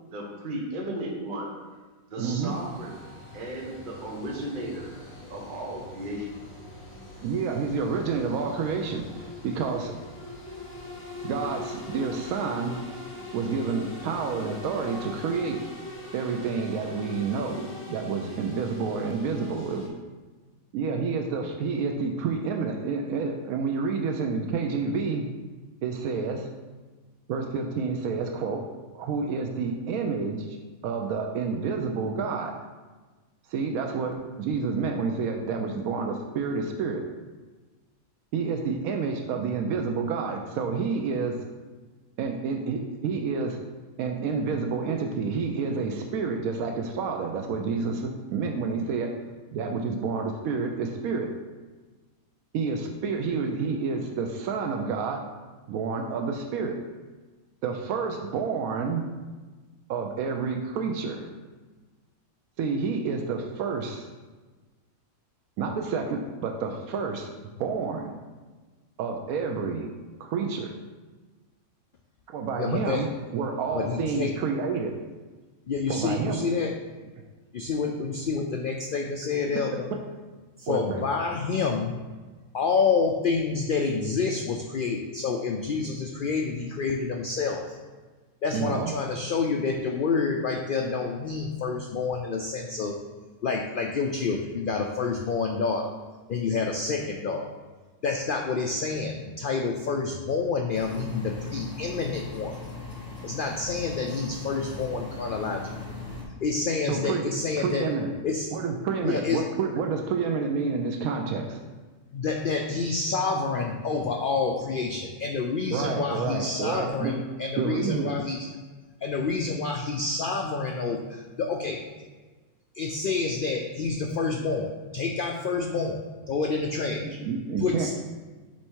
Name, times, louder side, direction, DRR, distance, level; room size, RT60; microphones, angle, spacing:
voice 1, 0.0-1.5 2.1-2.9 3.3-4.9 5.3-6.3, right 1 dB, 40° right, -1 dB, 1.0 m, -35 dB
voice 2, 2.2-2.5 7.2-9.9 11.2-12.7 13.3-15.6 16.1-19.8 20.7-25.2 25.8-26.5 27.3-28.6 28.9-30.6 30.8-32.5 33.5-37.0 38.3-41.4 42.2-43.6 44.0-49.1 49.5-51.3 52.5-55.2 55.7-56.8 57.6-59.1 59.9-61.3 62.6-64.1 65.6-67.3 67.6-68.1 69.0-69.9 70.2-70.7 72.3-73.1 73.3-74.9 75.9-76.4 79.5-79.6 80.7-81.0 88.5-88.9 106.8-107.3 107.6-108.1 108.5-111.6 115.7-117.2 117.6-118.2 127.0-127.9, right 5 dB, 85° right, 3 dB, 1.1 m, -29 dB
sound 1, 2.5-19.9, left 2 dB, 10° left, 1.2 m, -42 dB
voice 3, 72.6-73.0 73.7-74.3 75.7-76.7 77.5-79.9 80.6-82.0 82.5-87.8 88.4-92.9 93.4-95.9 96.3-97.5 98.0-102.5 103.2-105.6 106.4-107.9 108.2-108.5 109.1-109.4 112.1-118.5 119.0-121.8 122.8-127.2 127.6-127.9, left 4 dB, 70° left, 2 dB, 0.5 m, -28 dB
sound 2, 100.7-106.2, left 3 dB, 55° left, 2.4 m, -39 dB
7.2 x 3.3 x 4.6 m, 1.3 s
omnidirectional pair, 1.5 m